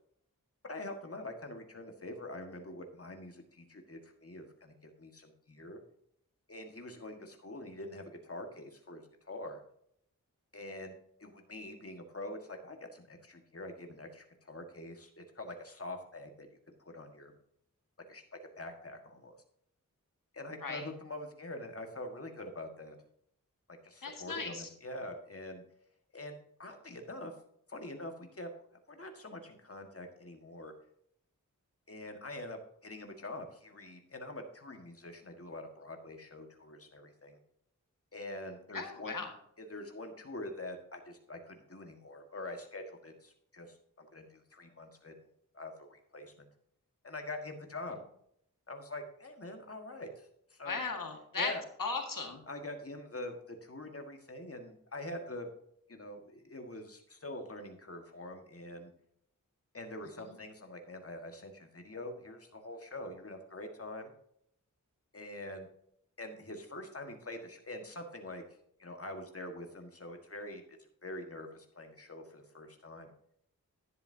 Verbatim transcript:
But I helped him out. I kind of returned the favor. I remember what my music teacher did for me of kind of giving me some gear. And he was going to school and he didn't have a guitar case for his guitar. And it, with me being a pro, it's like, I got some extra gear. I gave him an extra guitar case. It's called like a soft bag that you can put on your, like a, like a backpack almost. And I, I hooked him up with gear and I felt really good about that. Like just That's nice. Him. Yeah. And, and oddly enough, funny enough, we kept, we're not so much in contact anymore. And I ended up getting him a job. He read, and I'm a touring musician. I do a lot of Broadway show tours and everything. And there's oh, one, wow. there's one tour that I just, I couldn't do anymore, or I scheduled it. It's just, I'm going to do three months of it out of a replacement. And I got him the job. I was like, hey man, all right. So, wow, that's yeah, awesome. I got him the, the tour and everything. And I had the, you know, it was still a learning curve for him. And, and there were some things I'm like, man, I, I sent you a video. Here's the whole show. You're going to have a great time. And, and his first time he played the show, and something like, you know, I was there with him. So it's very, it's very nervous playing a show for the first time.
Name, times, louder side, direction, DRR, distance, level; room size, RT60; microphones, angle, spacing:
voice 1, 0.6-5.8 6.5-9.6 10.5-10.9 11.2-17.3 18.1-18.2 18.6-19.4 20.3-23.0 23.7-25.6 26.1-26.3 26.6-27.3 27.7-28.5 28.9-30.7 31.9-37.4 38.1-39.2 39.6-45.1 45.5-46.5 47.0-48.0 48.7-50.8 51.3-51.6 52.5-55.5 55.9-58.9 59.7-64.1 65.1-65.7 66.2-68.4 68.8-70.6 71.0-73.1, left 1 dB, 45° left, 4 dB, 1.7 m, -45 dB
voice 2, 24.0-24.7 38.7-39.3 50.6-51.5 51.8-52.4 60.2-60.3, left 4 dB, 85° left, 3 dB, 1.8 m, -37 dB
11.0 x 10.5 x 2.8 m, 0.70 s
wide cardioid pair, 45°, 32 cm